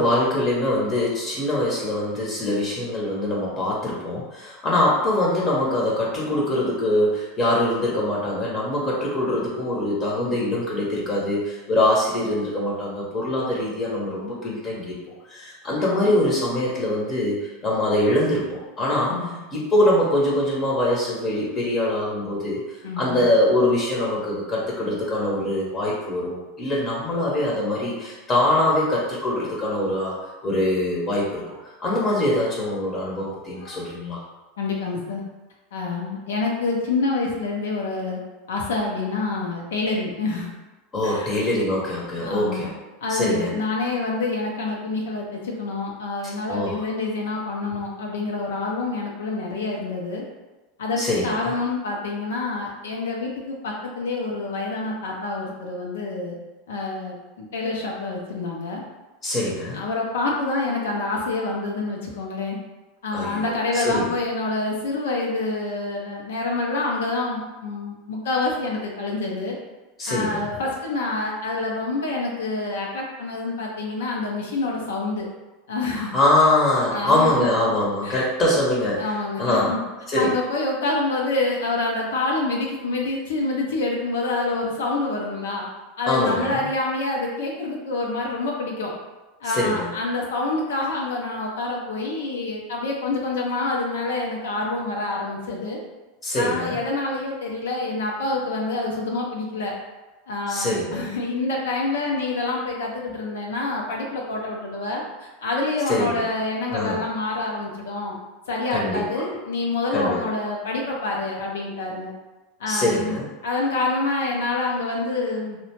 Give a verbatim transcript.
வாழ்க்கையிலயுமே வந்து சின்ன வயசுல வந்து சில விஷயங்கள் வந்து நம்ம பார்த்துருப்போம். ஆனா, அப்ப வந்து நமக்கு அத கற்றுக் குடுக்குறதுக்கு யாரும் இருந்திருக்க மாட்டாங்க. நம்ம கற்றுக்கொள்றதுக்கும் ஒரு தகுந்த இடம் கிடைத்திருக்காது. ஒரு ஆசிரியர் இருந்திருக்க மாட்டாங்க. பொருளாதார ரீதியா நம்ம ரொம்ப பின்தங்கியிருப்போம். அந்த மாரி ஒரு சமயத்துல வந்து நம்ம அத இழந்திருப்போம். ஆனா, இப்போ நம்ம கொஞ்சம் கொஞ்சமா வயசு பெரி பெரிய ஆள் ஆகும்போது, அந்த ம்ஹ்ம். ஒரு விஷயம் நமக்கு கத்துக்கிறதுக்கான ஒரு வாய்ப்பு வரும். இல்ல நம்மளாவே அத மாரி தானாவே கற்றுக்கொள்றதுக்கான ஒரு ஒரு வாய்ப்பு இருக்கும். அந்த மாதிரி ஏதாச்சும் உங்களோட அனுபவம் பத்தி எனக்கு சொல்றீங்களா? கண்டிப்பாங்க சார். அ எனக்கு சின்ன வயசுலேருந்தே ஒரு ஆசை அப்டின்னா டெய்லரிங். ஓ! டெய்லரிங். ஓகே, ஓகே, ஆமா. ஓகே. அது சரிங்க. நானே வந்து எனக்கான துணிகள தச்சுக்கணும். அ என்னால ஓ! டிசைன் டிசைனா பண்ணணும் அப்டிங்கிற ஒரு ஆர்வம் எனக்குள்ள நெறைய இருந்தது. அதற்கு சரிங்க. காரணம்னு பார்த்தீங்கன்னா, எங்க வீட்டுக்கு பக்கத்திலேயே ஒரு வயதான தாத்தா ஒருத்தர் வந்து அ டெய்லர் ஷாப் தான் வச்சிருந்தாங்க. சரிங்க. அவர பார்த்து தான் எனக்கு அந்த ஆசையே வந்ததுன்னு வச்சுக்கோங்களேன். அ அந்த ஐயோ! கடையில சரி. தான் போய் என்னோட சிறு வயது நேரமெல்லாம் அங்க தான் ம் முக்காவாசி எனக்கு கழிஞ்சது. அ சரிங்க. ஃபர்ஸ்ட்டு நான் அதில ரொம்ப எனக்கு அட்ராக்ட் பண்ணதுன்னு பார்த்தீங்கன்னா, அந்த மிஷினோட சவுண்டு. ஆ ஆமாங்க. ஆமாமா. கரெக்ட்டா சொன்னீங்க. ஆமாங்க. ஆ சரி. அங்க போய் உட்காரும்போது, அவரு அந்த கால மிதிக் மிதிச்சு, மிதிச்சு எடுக்கும்போது அதுல ஒரு சவுண்ட் வருங்களா? அது ஆமாங்க. நம்மள அறியாமயே அது கேட்கறதுக்கு ஒரு மாரி ரொம்ப பிடிக்கும். ஆ சரிங்க. அந்த சவுண்டுக்காக அங்க நான் உட்கார போயி, அப்படியே கொஞ்சம் கொஞ்சமா அது மேல எனக்கு ஆர்வம் வர ஆரம்பிச்சது. ஆனா சரிங்க. எதனாலயோ தெரியல, என் அப்பாவுக்கு வந்து அது சுத்தமா பிடிக்கல. ஆ சரிங்க. இந்த டைம்ல நீ இதெல்லாம் போய் கத்துக்கிட்டு இருந்தேன்னா, படிப்புல கோட்ட விட்டுடுவ. அதுலயே உன்னோட சரிங்க. ஆ. எண்ணங்கள் எல்லாம் மாற ஆரம்பிச்சுடும். சரியா இருக்காது. கண்டிப்பா. நீ முதல்ல கண்டிப்பா. உன்னோட படிப்ப பாரு அப்டின்ட்டாருங்க. ஆ சரிங்க. அதன் காரணமா என்னால அங்க வந்து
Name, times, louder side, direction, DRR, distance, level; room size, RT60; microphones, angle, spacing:
voice 1, 0.0-15.0 15.3-19.1 19.5-22.6 23.0-30.2 30.4-31.5 31.8-34.2 40.9-42.7 43.1-43.5 46.5-46.8 51.0-51.5 59.2-59.8 63.1-63.4 63.7-64.1 70.0-70.5 75.9-79.1 79.4-79.7 80.1-80.3 86.1-86.7 89.5-89.9 96.2-96.8 100.5-101.0 105.9-106.2 106.7-107.0 108.7-109.2 109.9-110.3 112.7-113.3, left 1 dB, 35° left, -5 dB, 0.8 m, -23 dB
voice 2, 22.8-23.3 34.6-35.2 35.7-38.2 38.5-40.5 41.0-41.3 42.2-42.7 43.0-50.2 50.8-56.4 56.7-58.8 59.7-62.6 63.0-69.6 70.1-75.3 75.7-76.1 76.4-76.5 76.9-77.8 78.0-78.3 79.0-79.8 80.1-85.6 86.0-88.9 89.4-95.8 96.4-99.7 100.3-108.2 108.5-112.1 112.6-113.2 113.4-115.6, left 3 dB, 75° left, -1 dB, 0.5 m, -27 dB
2.7 x 2.2 x 2.8 m, 1.2 s
hypercardioid pair, 90°, 0 cm